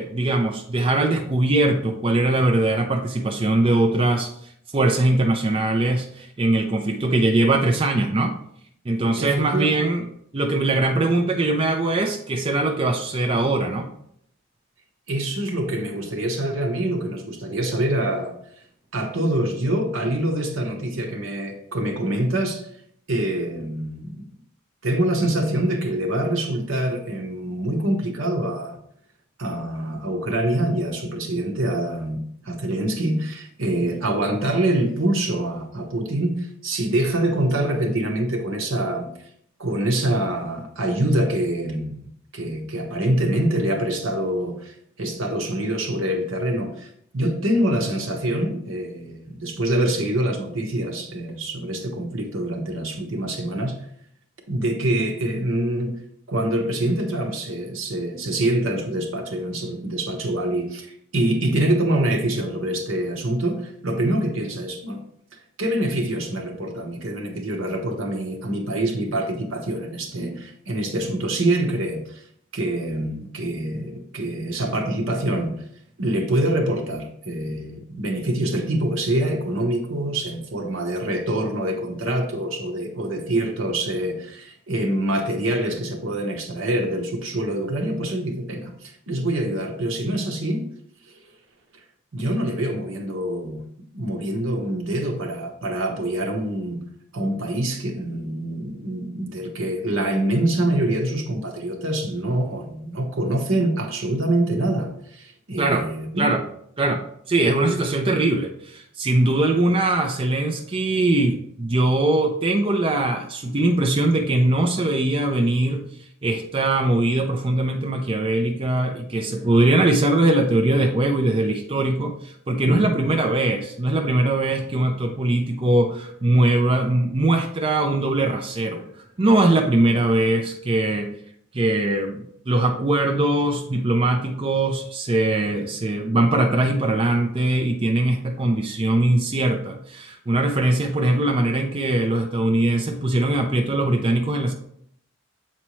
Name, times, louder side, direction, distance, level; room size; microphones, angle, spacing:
voice 1, 0.0-4.3 4.7-8.4 8.9-10.0 10.3-13.9 105.6-105.9 106.2-106.4 106.8-115.9 116.2-128.9 129.2-131.1 131.5-144.5, right 2 dB, 25° right, 0.4 m, -21 dB
voice 2, 9.2-9.8 15.1-18.4 18.9-22.7 23.1-24.2 24.8-28.8 29.4-39.1 39.6-53.8 54.5-55.9 56.3-60.9 61.1-65.0 65.6-72.2 72.5-75.5 76.0-90.7 92.1-93.6 93.9-96.8 97.1-106.3 122.6-122.9, right 1 dB, 80° right, 1.0 m, -25 dB
7.2 x 4.4 x 3.1 m
head